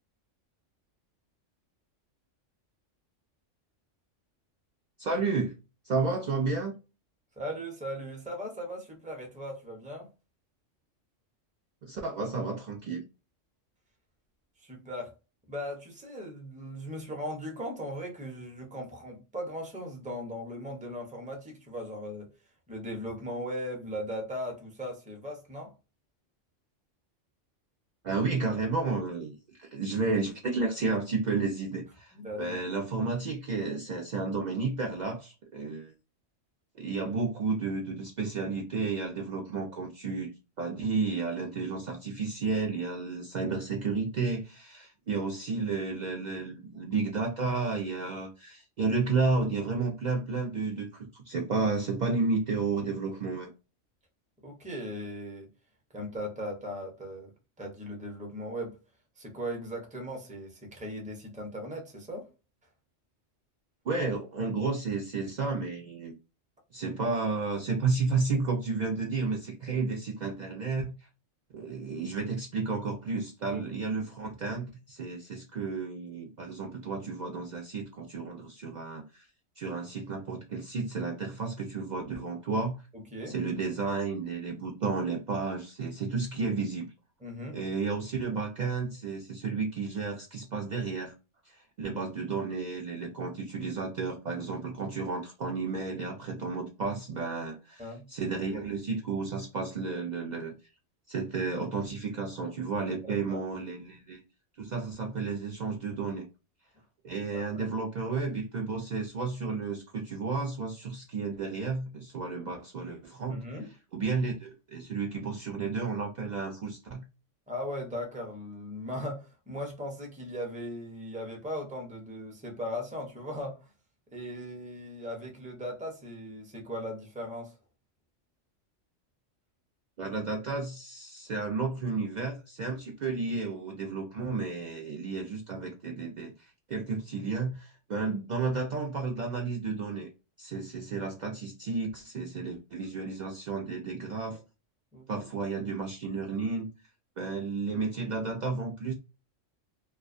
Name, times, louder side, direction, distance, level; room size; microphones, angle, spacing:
voice 1, 5.0-5.5 5.8-6.7 11.8-13.0 28.0-35.9 36.8-40.3 40.6-53.5 63.9-66.1 66.7-71.1 71.5-79.3 79.6-82.9 83.3-86.9 87.5-91.1 91.4-100.5 101.1-104.2 104.6-106.3 107.0-113.4 113.9-117.0 130.0-140.1 140.4-144.4 145.1-146.7 147.2-148.9, right 4 dB, 75° right, 0.4 m, -32 dB
voice 2, 7.4-10.1 14.6-15.1 15.5-22.3 22.7-25.7 32.1-32.6 54.4-55.5 55.9-57.3 57.6-58.8 59.2-62.3 73.5-73.6 82.9-83.4 87.2-87.6 97.8-98.0 103.0-103.4 107.3-107.4 113.3-113.7 117.5-123.7 124.1-127.6 144.9-145.1, equal, 10° right, 0.4 m, -38 dB
2.3 x 2.3 x 2.4 m
omnidirectional pair, 1.3 m